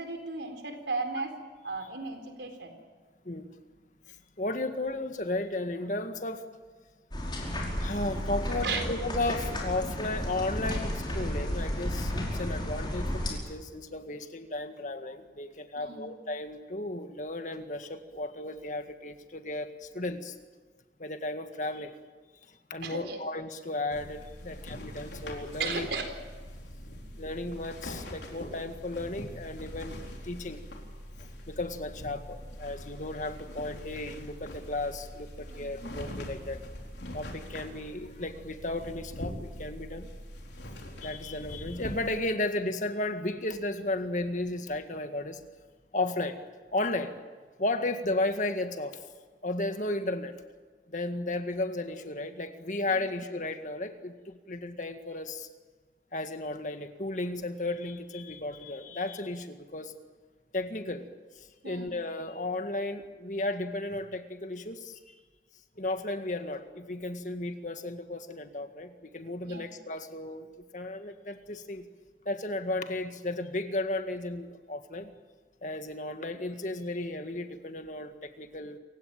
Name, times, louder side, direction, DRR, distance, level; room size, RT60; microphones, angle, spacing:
voice 1, 0.0-1.3 1.6-2.8 8.6-8.8 15.8-16.1 22.8-23.2 25.6-26.1 27.0-27.1 35.5-35.7 52.9-53.0 61.6-61.9 69.4-69.7, right 4 dB, 85° right, 6 dB, 4.1 m, -35 dB
voice 2, 4.1-6.4 7.8-20.4 21.0-21.9 22.7-25.9 27.2-30.0 30.2-30.6 31.5-36.6 37.1-40.1 41.0-45.4 45.9-46.4 46.7-47.1 47.6-49.0 49.4-50.3 50.9-55.5 56.1-59.9 60.5-61.1 61.4-65.2 65.8-70.5 70.7-71.9 72.3-75.1 75.6-78.8, left 2 dB, 45° left, 7 dB, 1.9 m, -34 dB
sound 1, 7.1-13.3, left 1 dB, 25° left, 5.1 m, -32 dB
sound 2, 23.9-42.2, equal, 80° left, 4.2 m, -43 dB
28.0 x 16.5 x 9.0 m, 1.4 s
head